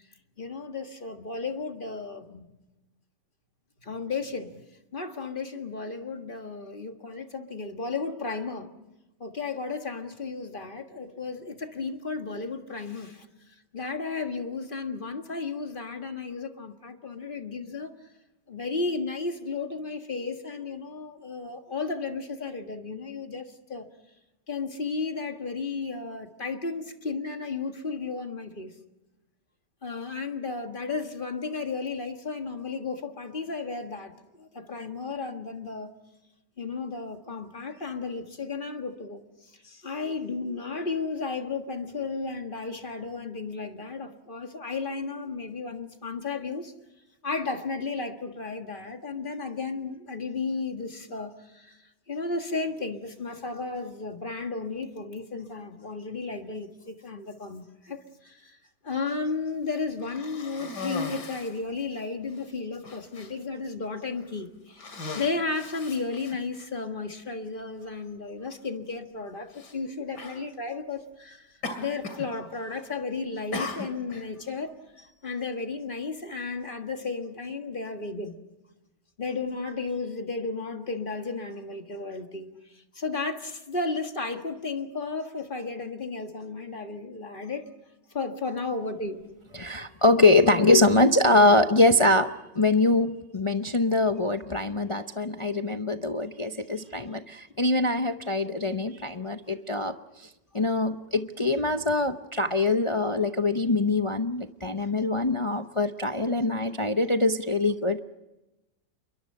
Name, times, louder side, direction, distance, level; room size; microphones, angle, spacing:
voice 1, 0.4-2.5 3.8-4.6 4.9-8.7 9.2-17.9 18.5-23.9 24.5-28.8 29.8-35.9 36.6-46.7 47.2-58.6 58.8-78.4 79.2-87.7 88.1-89.2 104.8-104.9, left 4 dB, 30° left, 1.7 m, -34 dB
Cough, 60.0-61.6 62.3-62.5 62.8-63.3 64.1-64.3 64.7-66.7 67.6-67.7 69.5-69.8 70.2-70.4 71.6-72.3 72.6-73.0 73.5-74.3, left 3 dB, 70° left, 3.1 m, -38 dB
voice 2, 89.5-100.3 100.5-108.0, left 2 dB, 45° left, 0.4 m, -23 dB
29.0 x 23.0 x 5.6 m
omnidirectional pair, 1.9 m